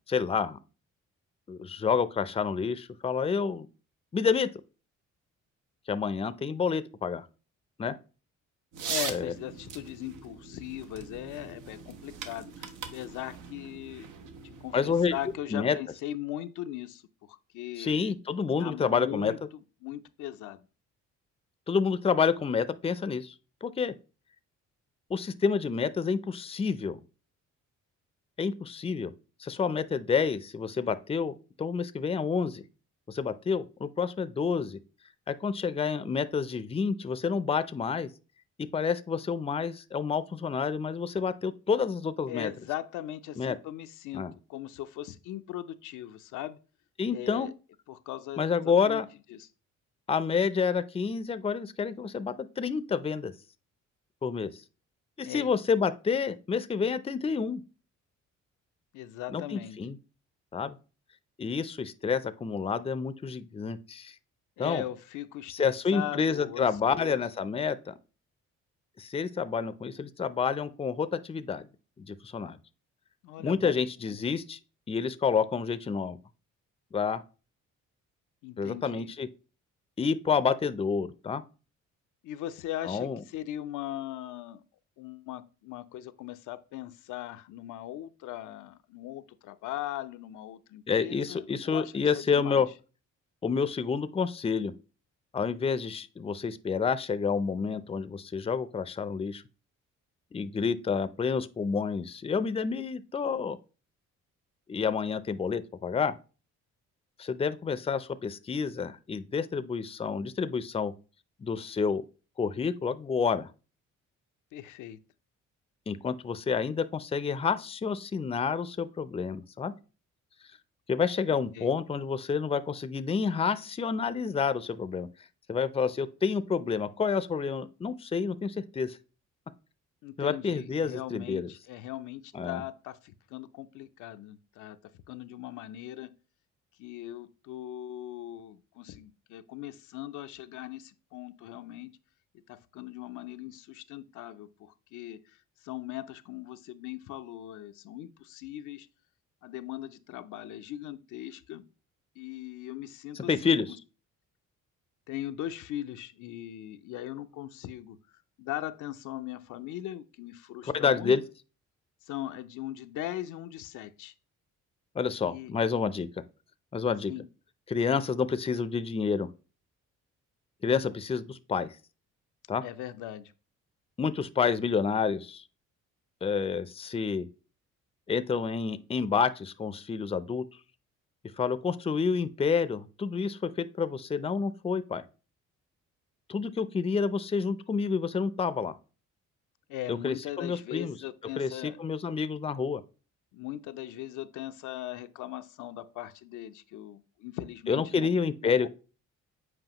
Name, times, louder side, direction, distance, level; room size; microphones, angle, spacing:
voice 1, 0.1-0.6 1.5-3.7 4.1-4.5 5.9-7.3 7.8-8.0 9.1-9.3 14.7-15.1 15.5-15.8 17.8-19.3 21.7-23.3 23.6-23.9 25.1-27.0 28.4-29.1 29.4-32.6 33.1-34.8 35.3-38.1 38.6-42.5 43.4-43.5 44.1-44.3 47.0-47.5 48.4-49.1 50.1-53.3 54.2-54.6 55.2-57.6 59.3-60.0 60.5-60.8 61.4-64.1 64.6-64.8 65.5-67.9 69.0-71.6 72.0-72.6 73.4-74.6 74.9-76.2 76.9-77.2 78.6-79.3 80.0-81.4 82.8-83.2 90.9-92.7 93.4-94.7 95.3-99.4 100.3-103.6 104.7-106.1 107.2-110.9 111.4-112.0 112.4-113.5 115.9-119.7 120.9-125.1 125.5-129.0 130.2-131.5 132.3-132.6 153.2-153.8 160.7-161.2 165.0-166.1 166.7-167.1 167.7-169.3 170.6-171.7 172.5-172.6 174.0-175.4 176.2-177.3 178.1-180.4 181.4-185.0 186.3-188.7 189.9-191.0 191.4-192.8 197.7-198.7, left 6 dB, 20° left, 0.4 m, -29 dB
sound 1, 8.7-15.3, right 6 dB, 85° right, 1.0 m, -41 dB
voice 2, 8.9-14.1 14.4-18.1 18.6-19.4 19.8-20.6 42.3-46.6 47.1-47.5 47.9-49.0 49.3-49.5 55.2-55.5 58.9-59.8 64.6-67.2 73.2-73.7 78.4-79.1 82.2-84.6 85.0-92.6 114.5-115.0 121.5-121.7 130.0-134.8 135.1-136.1 136.8-141.9 142.5-145.2 145.6-148.9 149.4-151.6 152.2-153.8 155.1-158.0 158.4-161.2 162.0-164.1 165.2-165.5 167.1-167.2 172.6-173.3 189.7-191.8 193.3-198.1 198.4-198.7, left 13 dB, 85° left, 0.5 m, -39 dB
7.8 x 4.7 x 2.9 m
cardioid pair, 90°, 30 cm